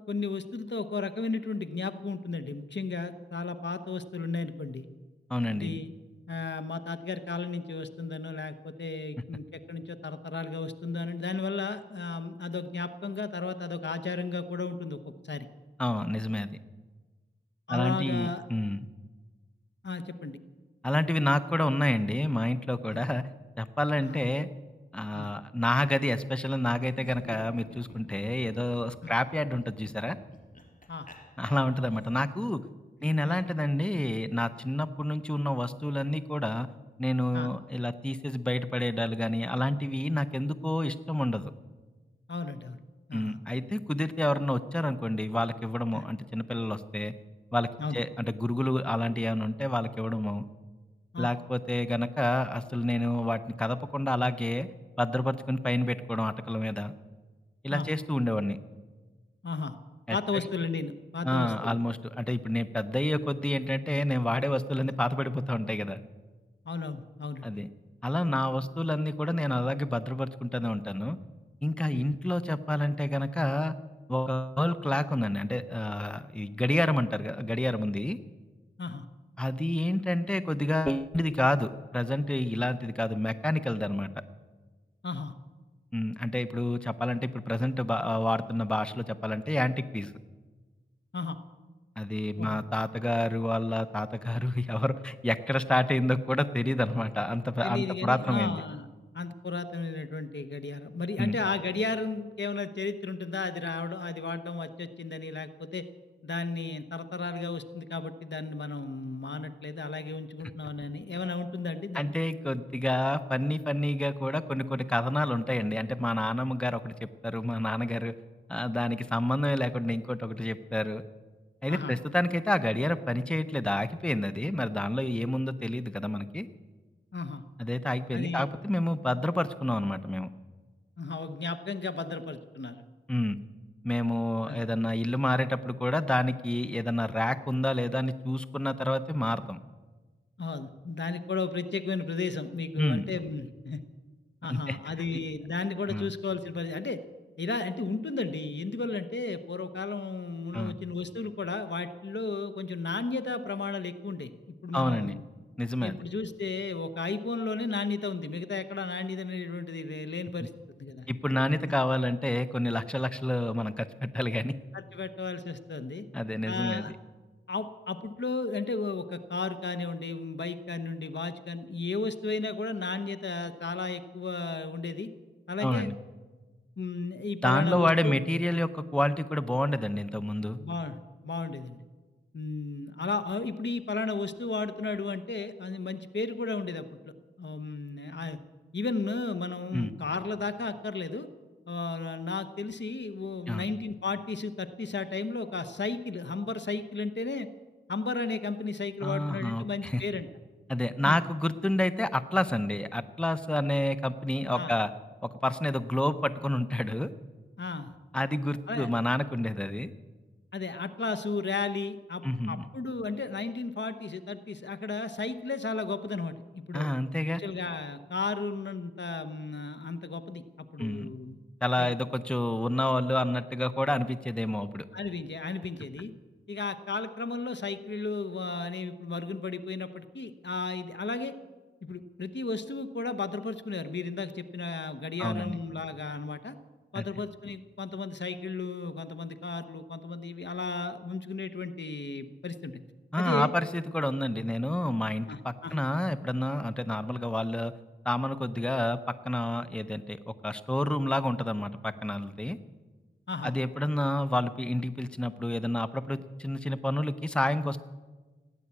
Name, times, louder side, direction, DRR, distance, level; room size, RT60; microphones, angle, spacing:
voice 1, 0.1-4.9 5.5-5.9 6.3-15.0 15.2-15.5 17.7-18.4 19.8-20.4 22.9-23.1 24.0-24.2 25.1-25.3 29.0-29.1 30.9-31.1 33.2-33.4 37.3-37.5 42.3-42.8 43.1-43.4 45.9-46.0 47.8-48.0 51.1-51.3 57.7-57.9 59.4-59.8 60.1-61.8 64.8-64.9 66.6-67.5 71.9-72.2 78.8-79.0 85.0-85.3 91.1-91.4 92.4-92.6 97.6-98.9 99.1-105.8 106.2-112.1 121.7-122.0 127.1-127.4 128.1-128.4 131.0-132.8 134.5-134.6 140.4-143.8 144.4-147.0 147.4-155.2 155.8-160.5 160.8-161.1 164.7-166.1 166.5-166.9 167.5-175.1 175.5-175.9 176.8-178.2 180.6-181.0 181.2-181.8 182.3-186.9 187.4-188.4 188.7-191.3 191.7-197.5 197.9-200.3 201.0-201.2 204.5-204.7 207.6-207.9 208.7-208.9 210.5-216.9 217.4-221.4 221.8-221.9 224.9-226.1 226.5-231.3 231.8-236.5 236.9-242.7 243.2-243.5 245.3-245.8 246.9-247.0 253.3-253.5, left 4 dB, 65° left, 10 dB, 0.9 m, -34 dB
voice 2, 5.3-5.8 15.8-16.5 17.7-18.9 20.8-23.3 23.6-24.5 24.9-30.2 31.4-32.6 33.0-36.7 37.0-41.5 43.1-47.1 47.5-50.4 51.2-54.7 55.0-56.9 57.6-58.6 60.1-60.4 61.2-66.0 67.4-67.7 68.0-71.2 71.6-73.7 74.1-78.2 79.4-84.1 85.9-90.1 92.0-98.6 101.2-101.4 111.9-118.1 118.5-121.0 121.6-126.5 127.6-130.3 133.1-133.4 133.8-139.6 142.8-143.1 144.4-144.8 145.9-146.0 150.5-150.8 154.7-155.2 155.6-156.0 161.1-164.6 166.1-166.9 175.6-175.9 177.4-180.6 189.7-189.9 193.5-193.7 199.0-200.0 200.7-204.9 205.2-207.1 208.1-209.9 212.2-212.6 216.7-217.4 220.8-221.1 221.6-224.8 235.2-235.6 236.9-237.0 243.1-247.7 248.0-249.0 249.2-252.6 253.4-257.8, left 1 dB, 5° left, 13 dB, 0.7 m, -29 dB
Laughter, 26.9-32.3, left 1 dB, 40° left, 2.1 m, -50 dB
17.0 x 10.0 x 8.4 m, 1.3 s
wide cardioid pair, 60°, 20 cm